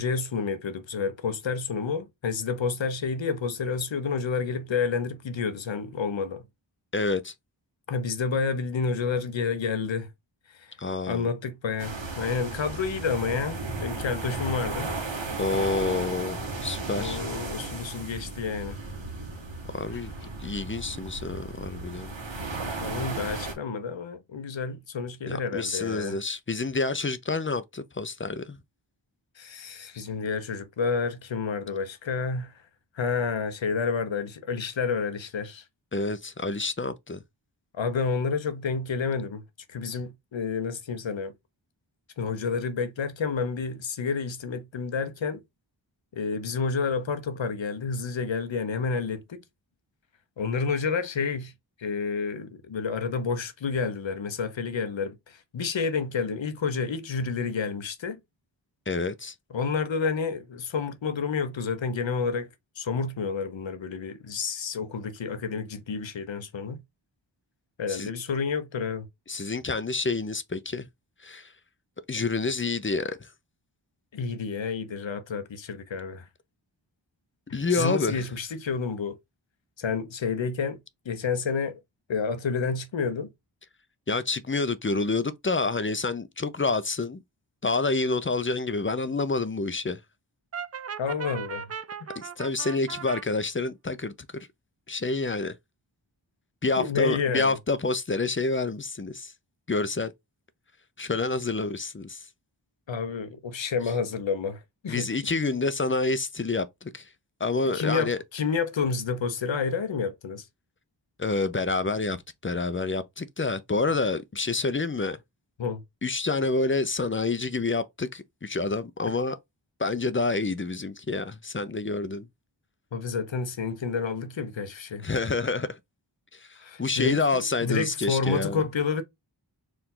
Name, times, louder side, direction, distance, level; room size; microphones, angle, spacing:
voice 1, 0.0-6.4 7.9-10.1 10.5-10.7 11.1-14.9 16.9-18.8 22.8-26.2 29.4-32.5 33.0-35.6 37.8-39.4 39.7-41.3 42.2-45.4 46.1-49.4 50.4-51.5 51.8-58.2 59.5-62.5 62.8-66.8 67.8-69.1 74.1-76.2 77.7-79.2 79.8-80.8 81.0-81.8 82.1-83.3 91.0-91.7 96.8-97.6 102.9-105.1 107.7-110.5 115.6-115.8 122.9-125.1 126.6-129.0, left 5 dB, 70° left, 0.9 m, -29 dB
voice 2, 6.9-7.3 10.8-11.3 15.4-17.2 19.7-22.1 25.3-28.6 35.9-37.2 58.9-59.3 67.9-68.1 69.3-70.9 71.2-71.5 72.1-73.3 77.5-78.2 84.1-87.2 87.6-90.0 92.2-94.5 94.9-95.5 96.6-99.3 99.7-100.1 101.0-102.2 104.9-107.1 107.4-108.2 111.2-112.2 112.4-115.2 116.0-119.4 119.8-122.3 125.0-125.8 126.3-128.6, left 3 dB, 25° left, 0.6 m, -28 dB
sound 1, 11.8-23.5, right 3 dB, 75° right, 1.7 m, -35 dB
Brass instrument, 90.5-93.2, right 7 dB, 35° right, 0.4 m, -37 dB
4.7 x 2.5 x 3.8 m
wide cardioid pair, 45°, 46 cm